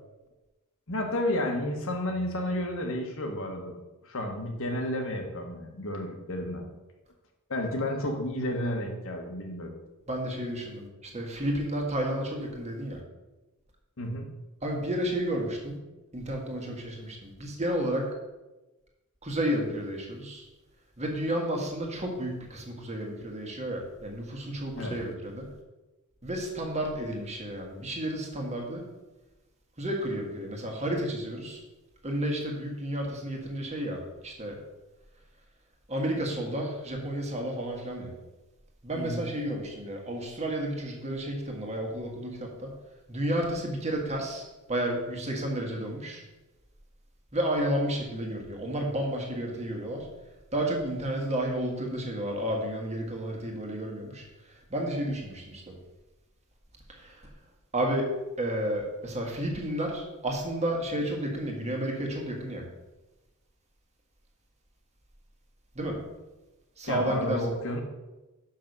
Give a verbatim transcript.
Ya tabii yani insandan insana göre de değişiyor bu arada. Şu an bir genelleme yapıyorum yani gördüklerimden. Belki ben çok iyilerine denk geldim bilmiyorum. Ben de şey düşündüm. İşte Filipinler Tayland'a çok yakın dedin ya. Hı hı. Abi bir yere şey görmüştüm. İnternetten ona çok şaşırmıştım. Biz genel olarak Kuzey Yarımküre'de yaşıyoruz. Ve dünyanın aslında çok büyük bir kısmı Kuzey Yarımküre'de yaşıyor ya. Yani nüfusun çoğu Kuzey Yarımküre'de. Ve standart edilmiş şey yani. Bir şeylerin standardı Kuzey Yarımküre. Mesela harita çiziyoruz. Önüne işte büyük dünya haritasını getirince şey ya, işte Amerika solda, Japonya sağda falan filan ya. Ben hmm. mesela şey görmüştüm yani, Avustralya'daki çocukların şey kitabında, bayağı okulda okuduğu kitapta, dünya haritası bir kere ters, bayağı yüz seksen derece dönmüş ve aynalanmış şekilde görünüyor. Onlar bambaşka bir haritayı görüyorlar. Daha çok internete dahil oldukları da şeyler var. Aa, dünyanın geri kalan haritayı böyle görmüyormuş. Ben de şey düşünmüştüm işte. Abi e, mesela Filipinler aslında şeye çok yakın ya, Güney Amerika'ya çok yakın ya. Değil mi? Sağdan gidersen.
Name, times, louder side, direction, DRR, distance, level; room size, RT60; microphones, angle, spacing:
voice 1, 0.9-3.8 4.0-6.7 7.5-9.7 14.0-14.3 24.8-25.0 38.9-39.2 66.9-67.8, left 1 dB, 65° left, 3 dB, 1.3 m, -31 dB
voice 2, 10.1-13.0 14.6-15.8 16.1-18.1 19.2-20.4 21.0-25.5 26.2-28.8 29.8-31.6 32.0-34.6 35.9-38.1 38.8-42.7 43.1-46.2 47.3-50.1 50.5-55.7 56.9-57.3 57.7-62.7 65.7-66.0 66.8-67.6, right 1 dB, 30° right, 0 dB, 1.6 m, -31 dB
6.3 x 5.7 x 5.4 m, 1.1 s
head